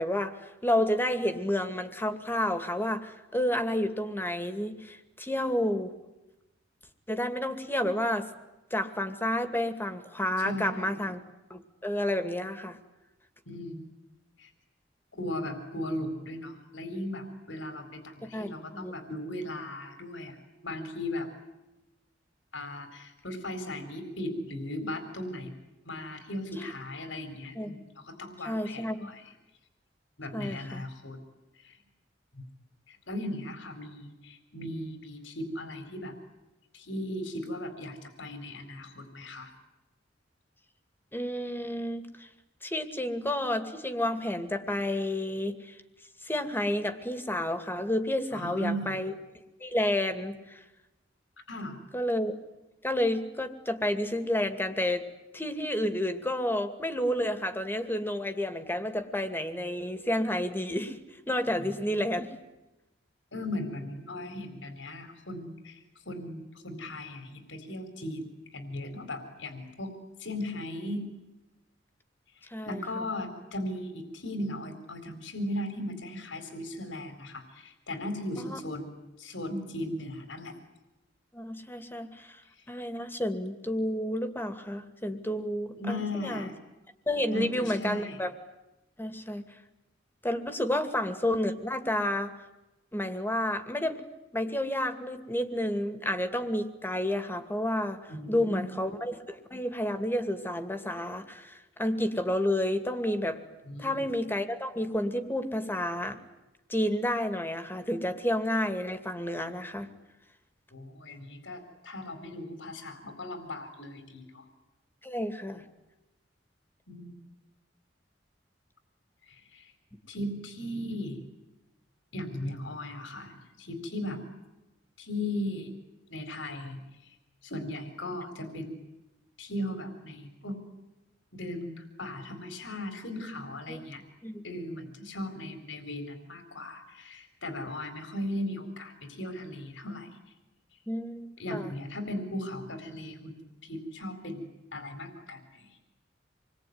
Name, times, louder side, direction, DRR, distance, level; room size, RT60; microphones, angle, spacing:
voice 1, 0.0-5.9 7.1-8.3 8.7-11.2 11.5-12.8 18.3-18.9 27.6-27.8 28.4-29.1 30.3-30.8 41.1-42.3 42.6-45.8 46.2-49.1 49.6-50.6 51.9-52.3 52.8-55.0 55.3-61.0 61.3-62.3 72.5-73.1 78.4-78.6 81.3-82.4 82.7-86.5 87.1-88.3 89.0-89.5 90.2-92.3 92.9-94.0 94.3-103.4 103.8-106.2 106.7-109.9 115.0-115.6 133.7-133.8 134.2-134.4 140.9-141.7, left 1 dB, 10° left, 9 dB, 2.4 m, -30 dB
voice 2, 10.4-11.0 13.5-13.8 14.4-14.5 15.1-20.4 20.6-21.3 22.5-25.5 25.8-29.3 30.2-31.2 31.6-31.8 32.3-32.4 32.9-36.1 36.7-39.5 48.3-49.0 51.5-51.8 61.6-61.7 63.3-69.9 70.2-71.1 72.4-80.6 82.6-82.7 85.8-86.6 87.3-88.2 90.7-90.8 98.1-98.7 103.6-104.1 110.7-114.4 116.9-117.2 119.3-119.7 120.1-121.2 122.1-124.2 125.0-125.7 126.1-127.2 127.4-128.8 129.4-130.6 131.3-134.0 134.4-140.1 141.4-144.5 144.7-145.7, left 1 dB, 90° left, 8 dB, 4.3 m, -37 dB
27.5 x 22.5 x 9.6 m, 1.0 s
head